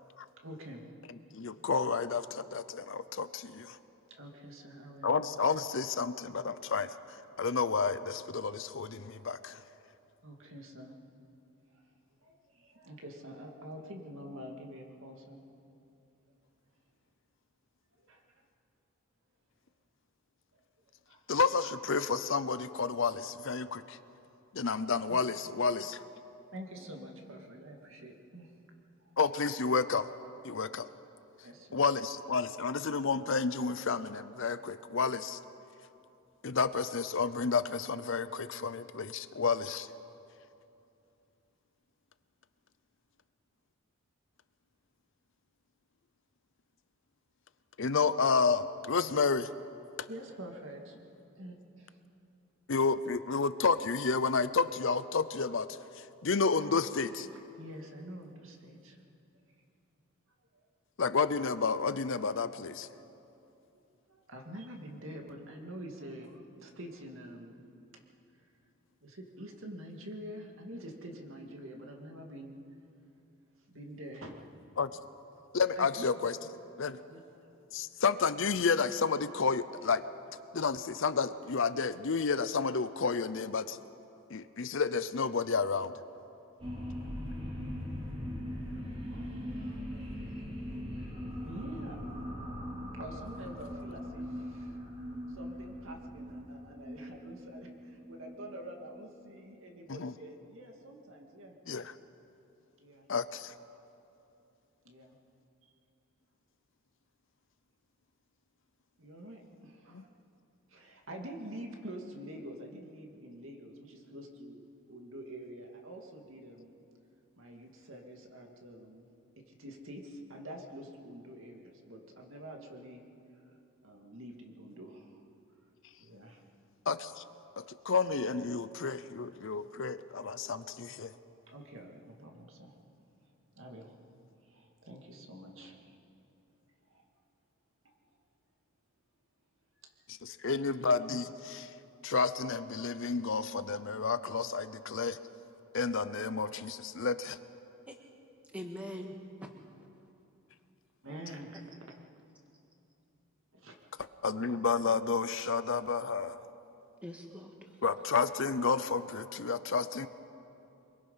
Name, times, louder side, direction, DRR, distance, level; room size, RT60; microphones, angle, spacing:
voice 1, 0.4-0.8 4.1-5.2 10.2-10.9 12.2-15.4 18.0-18.4 20.5-20.6 21.1-21.2 25.1-25.2 26.5-28.5 29.0-29.1 31.4-31.8 50.1-51.0 51.3-52.0 57.5-59.0 63.7-63.8 64.1-67.6 69.0-72.5 73.7-74.5 75.8-76.1 77.1-77.4 88.9-90.4 91.4-92.1 92.9-94.8 95.3-101.5 102.8-103.0 104.8-105.2 109.0-110.1 110.7-116.7 117.4-119.1 119.5-123.0 123.8-125.2 126.0-126.4 131.5-132.7 133.6-134.0 134.4-136.0 136.9-137.0 141.2-141.3 151.0-151.6 153.5-153.7, right 1 dB, 60° right, 2 dB, 2.4 m, -47 dB
voice 2, 1.3-3.8 5.0-6.9 7.4-9.6 21.3-24.0 24.5-26.0 29.2-30.1 30.4-30.9 31.7-35.4 36.4-39.9 47.8-49.5 52.7-55.7 56.0-57.3 61.0-62.9 74.8-74.9 75.5-76.4 76.8-77.0 77.7-80.0 80.5-83.8 84.3-85.9 100.0-100.1 101.7-101.9 103.1-103.5 109.9-110.0 126.9-127.2 127.6-131.1 140.2-141.7 142.0-145.2 145.7-147.4 154.2-156.4 157.8-160.1, left 5 dB, 55° left, 13 dB, 0.6 m, -30 dB
sound 1, 86.6-99.4, equal, 25° right, 4.0 m, -41 dB
voice 3, 148.5-149.5 151.1-151.2 157.0-157.8, equal, 5° right, 2 dB, 1.8 m, -43 dB
25.0 x 22.5 x 5.7 m, 2.7 s
head